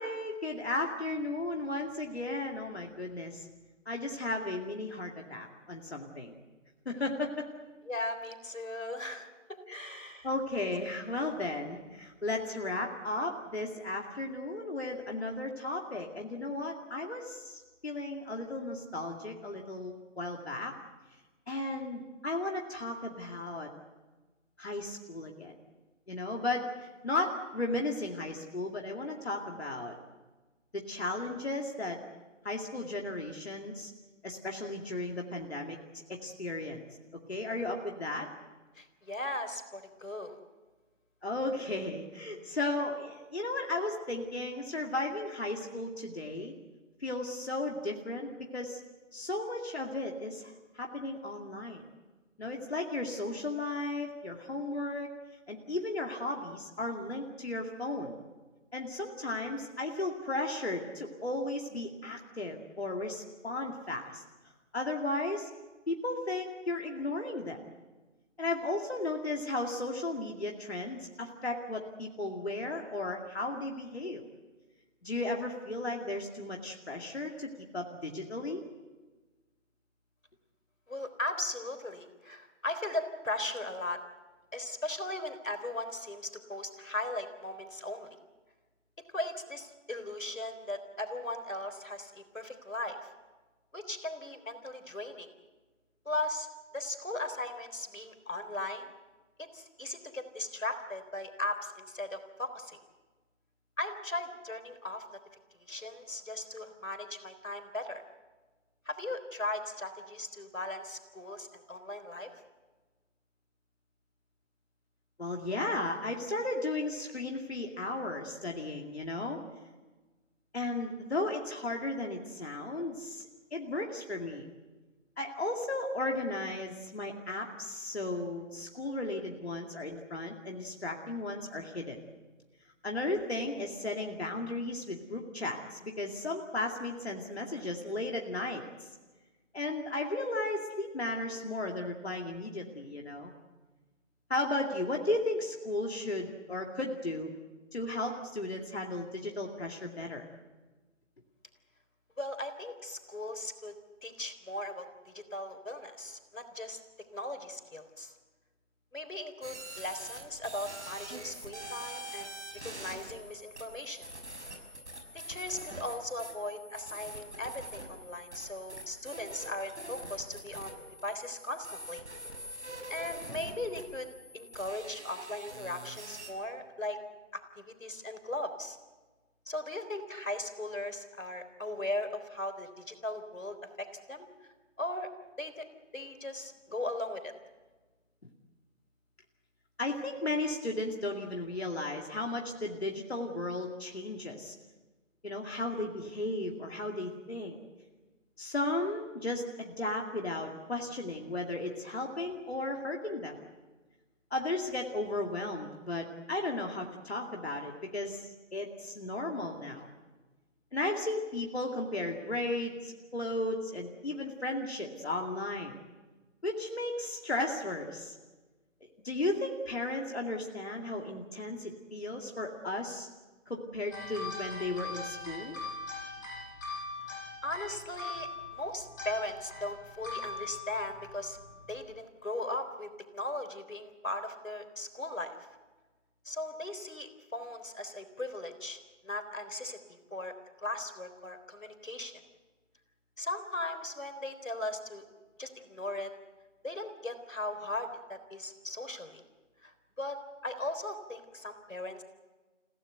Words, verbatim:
Hey, good afternoon once again. Oh my goodness. I just have a mini heart attack on something. Yeah, me too. Okay, well then, let's wrap up this afternoon with another topic. And you know what? I was feeling a little nostalgic a little while back, and I want to talk about high school again. You know, but not reminiscing high school, but I want to talk about the challenges that high school generations, especially during the pandemic, experienced. Okay, are you up with that? Yes, for the go. Okay, so y- you know what? I was thinking surviving high school today feels so different because so much of it is happening online. No, it's like your social life, your homework, and even your hobbies are linked to your phone. And sometimes I feel pressured to always be active or respond fast. Otherwise, people think you're ignoring them. And I've also noticed how social media trends affect what people wear or how they behave. Do you ever feel like there's too much pressure to keep up digitally? Well, absolutely. I feel that pressure a lot, especially when everyone seems to post highlight moments only. It creates this illusion that everyone else has a perfect life, which can be mentally draining. Plus, the school assignments being online, it's easy to get distracted by apps instead of focusing. I've tried turning off notifications just to manage my time better. Have you tried strategies to balance schools and online life? Well, yeah, I've started doing screen free hours studying, you know? And though it's harder than it sounds, it works for me. I also organize my apps so school related ones are in front and distracting ones are hidden. Another thing is setting boundaries with group chats because some classmates send messages late at nights. And I realize sleep matters more than replying immediately, you know. How about you? What do you think schools should or could do to help students handle digital pressure better? Well, I think schools could teach more about digital wellness, not just technology skills. Maybe include lessons about managing screen time and recognizing misinformation. Teachers could also avoid assigning everything online so students aren't focused to be on devices constantly. And maybe they could encourage offline interactions more, like activities and clubs. So, do you think high schoolers are aware of how the digital world affects them, or they, they just go along with it? I think many students don't even realize how much the digital world changes, you know, how they behave or how they think. Some just adapt without questioning whether it's helping or hurting them. Others get overwhelmed, but I don't know how to talk about it because it's normal now. And I've seen people compare grades, clothes, and even friendships online, which makes stress worse. Do you think parents understand how intense it feels for us compared to when they were in school? Honestly, most parents don't fully understand because they didn't grow up with technology being part of their school life. So they see phones as a privilege, not a necessity for classwork or communication. Sometimes when they tell us to just ignore it, they don't get how hard that is socially. But I also think some parents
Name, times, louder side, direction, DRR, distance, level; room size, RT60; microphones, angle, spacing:
voice 1, 0.0-3.5 3.9-6.4 6.9-7.5 9.7-9.8 10.2-20.7 21.5-23.7 24.6-25.6 26.1-29.9 30.7-32.0 32.4-33.9 34.2-36.8 37.3-38.3 41.2-46.5 47.0-48.8 49.1-51.9 52.4-55.1 55.5-58.2 58.7-64.2 64.7-65.5 65.9-67.7 68.4-74.2 75.0-78.6 115.2-119.4 120.5-123.2 123.5-124.5 125.2-132.0 132.8-138.6 139.5-143.3 144.3-147.3 147.7-150.2 189.8-194.5 195.2-197.6 198.4-203.4 204.3-209.9 210.7-215.8 216.4-218.1 219.0-223.1 223.5-225.6, left 2 dB, 55° left, 1 dB, 2.4 m, -35 dB
voice 2, 7.9-9.3 9.7-10.3 38.8-40.4 80.9-84.0 84.5-88.2 89.1-93.1 93.7-95.3 96.1-96.5 96.7-98.9 99.4-102.8 103.8-105.2 105.7-108.0 108.9-112.3 152.2-153.7 154.0-156.8 157.1-158.2 158.9-164.1 165.1-172.0 172.9-177.0 177.3-178.8 179.5-184.3 184.8-185.1 185.4-185.7 185.9-187.3 227.1-231.4 231.7-235.4 236.2-240.3 240.6-242.1 243.2-245.0 245.4-246.1 246.6-249.2 249.6-250.2 250.4-252.0, left 2 dB, 85° left, 8 dB, 3.9 m, -38 dB
sound 1, 159.4-176.3, right 1 dB, 65° right, 6.7 m, -44 dB
sound 2, 223.9-231.8, left 3 dB, 15° left, 8.0 m, -41 dB
30.0 x 17.0 x 7.9 m, 1.2 s
figure-of-eight pair, 170°, 38 cm